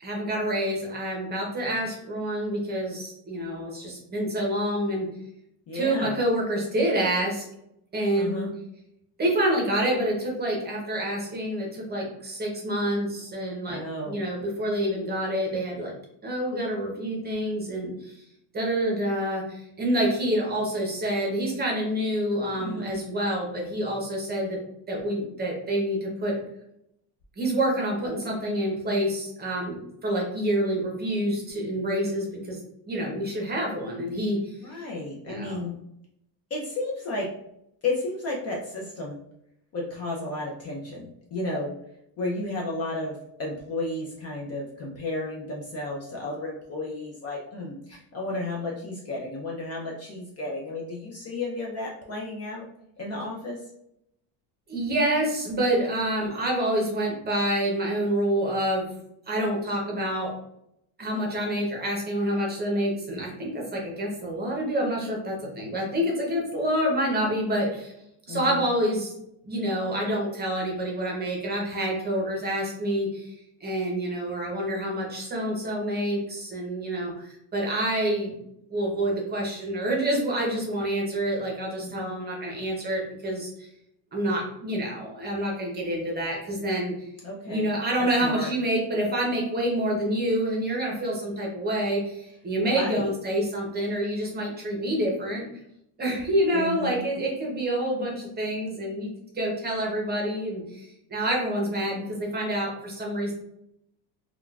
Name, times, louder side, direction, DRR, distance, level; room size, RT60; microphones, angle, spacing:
voice 1, 0.0-5.1 5.7-7.4 7.9-8.5 9.2-13.8 14.1-15.9 16.2-18.2 18.5-24.6 24.9-26.3 27.4-32.6 32.9-34.8 35.2-35.6 54.7-58.9 59.3-60.3 61.0-67.9 68.3-69.1 69.4-73.3 73.6-78.3 78.7-83.7 84.1-86.9 87.5-95.5 96.0-99.1 99.3-103.3, right 1 dB, 20° right, -1 dB, 0.7 m, -27 dB
voice 2, 5.7-6.2 8.2-8.5 13.7-14.2 22.6-23.0 34.6-35.7 36.5-37.3 37.8-39.2 39.7-41.7 42.2-52.6 53.0-53.6 68.3-68.7 81.8-82.2 87.2-87.7 88.0-88.5 92.6-93.1 96.5-97.0, left 2 dB, 30° left, -3 dB, 0.5 m, -33 dB
3.6 x 2.3 x 2.3 m, 0.78 s
cardioid pair, 135°, 48 cm